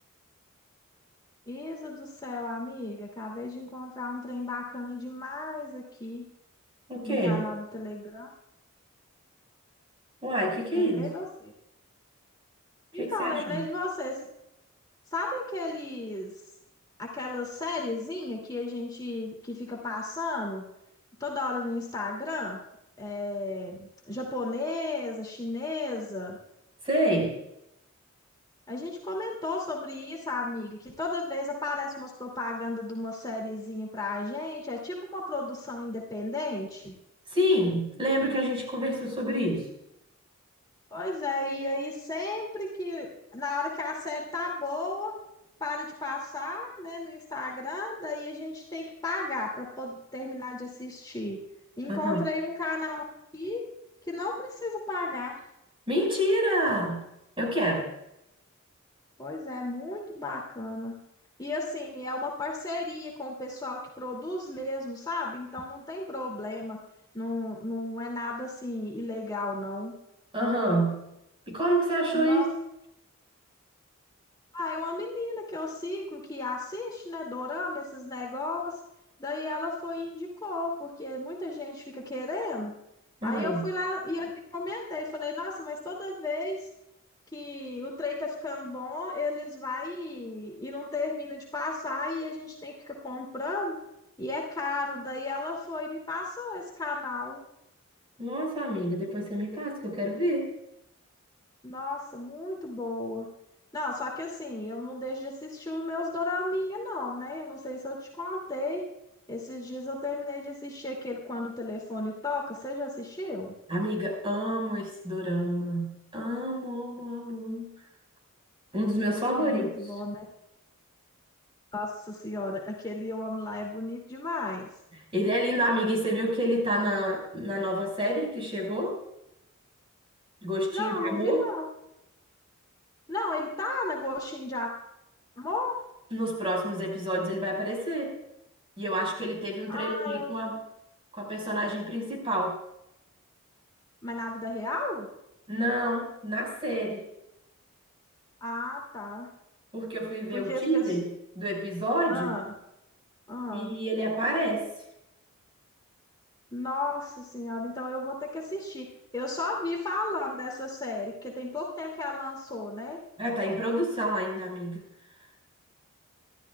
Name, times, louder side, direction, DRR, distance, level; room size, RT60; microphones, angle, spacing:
voice 1, 1.5-6.3 7.0-8.3 10.7-11.5 12.9-14.2 15.1-16.3 17.0-20.6 21.2-22.6 23.0-26.4 28.7-36.9 40.9-45.1 45.6-51.4 51.8-53.1 53.3-53.6 54.1-55.4 59.2-60.9 61.4-66.8 67.1-69.9 72.1-72.4 74.5-78.8 79.2-82.7 83.2-86.7 87.3-93.8 94.2-97.4 101.6-103.3 103.7-108.9 109.3-113.5 119.4-120.3 121.7-124.7 130.7-131.7 133.1-134.7 135.4-135.8 139.7-140.3 144.0-145.1 148.4-149.3 150.3-150.8 152.1-152.5 153.3-153.8 156.5-158.9 159.1-163.0, left 2 dB, 20° left, -2 dB, 2.5 m, -34 dB
voice 2, 6.9-7.4 10.2-11.1 13.0-13.6 26.8-27.4 37.3-39.7 51.9-52.2 55.9-57.1 57.4-57.9 70.3-71.0 71.5-72.5 83.2-83.7 98.2-100.5 113.7-117.7 118.7-119.7 125.1-129.0 130.4-131.4 136.1-138.2 138.8-140.6 141.1-142.6 145.5-147.1 149.7-151.1 151.3-152.3 153.5-154.7 163.2-164.8, equal, 25° right, 0 dB, 5.4 m, -28 dB
26.0 x 13.5 x 2.4 m, 0.84 s
head